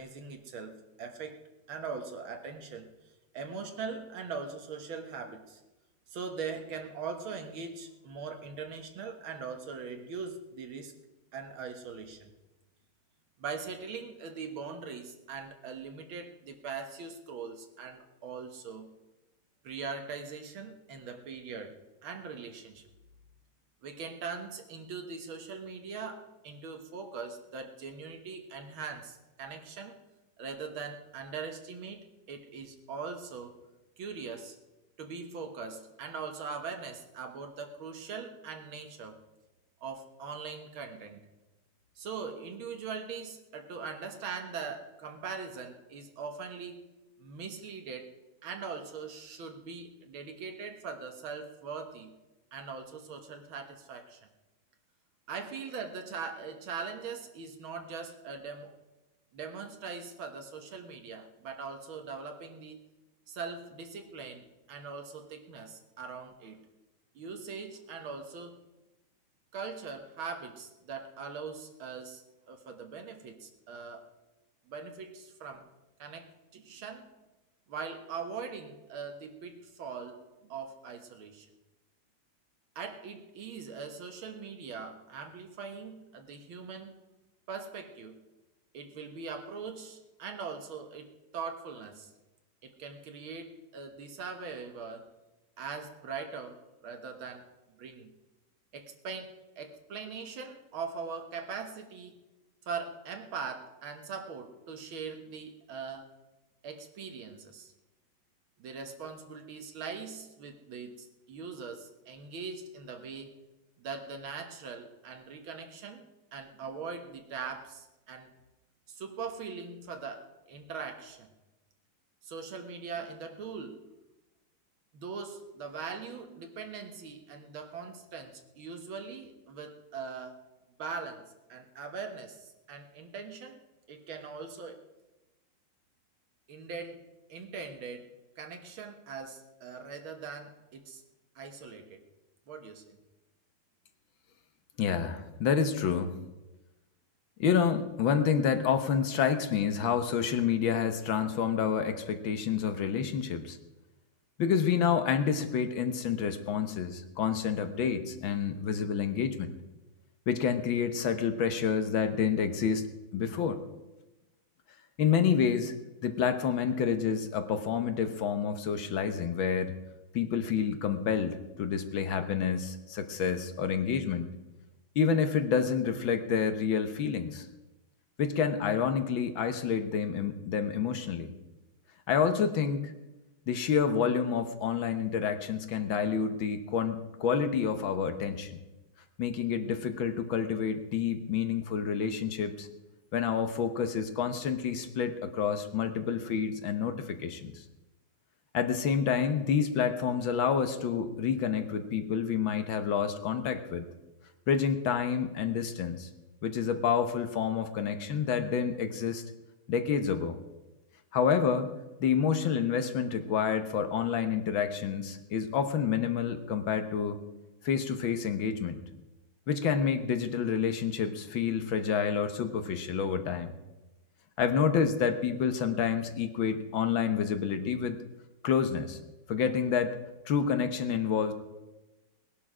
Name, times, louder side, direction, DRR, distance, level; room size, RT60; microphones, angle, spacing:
voice 1, 0.0-1.4 1.7-2.9 3.3-5.6 6.1-10.9 11.3-12.3 13.4-18.9 19.6-22.8 23.8-30.0 30.4-33.6 34.0-34.6 35.0-39.2 39.8-41.3 42.0-46.9 47.2-48.1 48.4-52.1 52.5-54.2 55.3-58.8 59.3-62.8 63.3-66.6 67.2-68.6 69.5-74.1 74.7-75.7 76.0-77.2 77.7-81.5 82.8-87.0 87.5-88.2 88.7-92.1 92.6-95.1 95.6-97.5 97.8-98.1 98.7-102.2 102.7-106.1 106.6-107.7 108.6-113.3 113.8-118.3 118.9-121.3 122.2-123.9 124.9-130.4 130.8-134.8 136.5-138.1 138.4-141.0 141.4-142.0 142.5-143.0, right 5 dB, 75° right, 6 dB, 2.1 m, -41 dB
voice 2, 144.8-146.2 147.4-153.6 154.4-159.5 160.3-162.8 163.1-163.6 165.0-165.7 166.0-169.7 170.1-174.3 175.0-177.5 178.2-181.3 182.1-182.9 183.5-188.6 189.2-192.7 193.1-197.6 198.5-203.9 204.5-206.1 206.4-209.2 209.7-210.4 211.1-211.7 212.0-217.2 217.6-218.8 219.5-223.5 224.4-228.0 228.4-229.0 229.3-230.0 230.3-231.3, left 7 dB, 70° left, 9 dB, 1.8 m, -28 dB
18.5 x 11.0 x 4.9 m, 1.1 s
omnidirectional pair, 2.2 m